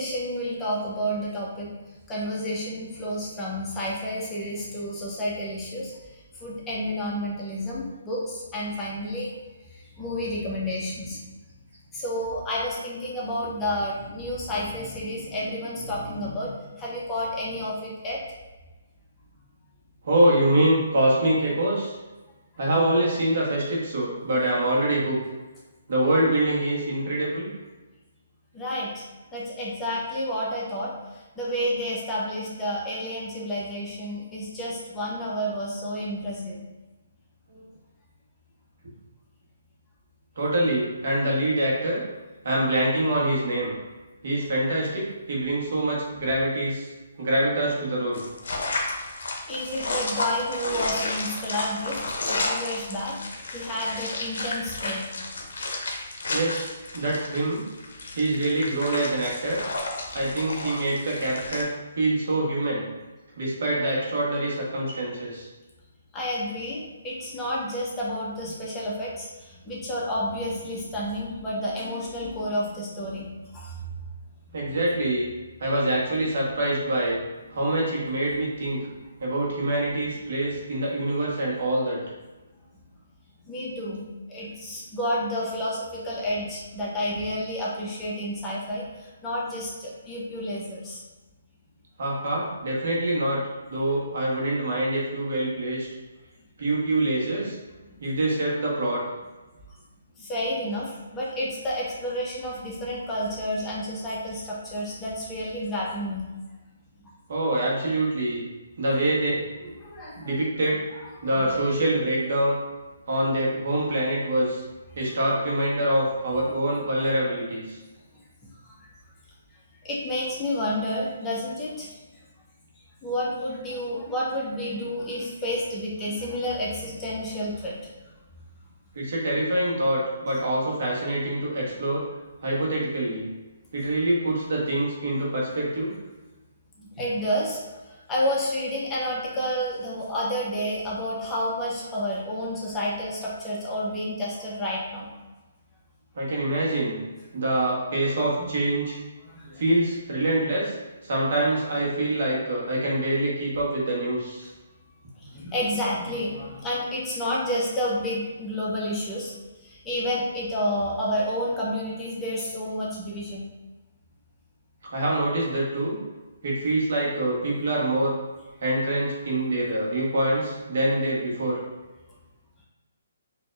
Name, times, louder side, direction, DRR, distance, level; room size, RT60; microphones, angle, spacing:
voice 1, 0.0-1.7 2.1-5.9 6.4-9.3 9.7-11.2 11.9-18.2 28.5-29.0 29.3-36.6 49.5-53.1 53.5-55.1 66.1-73.8 74.5-74.8 83.4-91.0 100.2-106.3 109.6-110.8 111.2-111.5 118.8-118.9 119.8-121.9 123.0-127.8 136.8-137.6 137.9-145.1 148.4-148.5 149.2-149.6 155.3-159.3 159.6-163.5, equal, 15° left, -5 dB, 0.8 m, -30 dB
voice 2, 20.0-21.9 22.6-25.2 25.9-27.5 37.5-37.6 40.4-42.0 42.4-43.7 44.2-46.9 47.2-48.2 56.3-57.6 58.1-59.6 60.1-61.7 62.0-62.8 63.4-65.5 74.5-75.3 75.6-77.2 77.5-78.8 79.2-82.0 92.0-95.9 96.6-97.6 98.0-99.0 107.3-108.4 108.8-109.4 110.1-110.8 111.2-112.6 113.1-114.6 114.9-117.8 128.9-132.0 132.4-133.2 133.7-136.0 146.2-147.0 147.3-149.0 149.6-150.7 151.0-154.5 164.9-166.0 166.4-168.1 168.6-171.6, right 1 dB, 65° right, -4 dB, 1.3 m, -25 dB
sound 1, 48.1-61.6, left 2 dB, 70° left, 0.7 m, -32 dB
4.4 x 2.7 x 2.4 m, 1.2 s
hypercardioid pair, 150°, 0 cm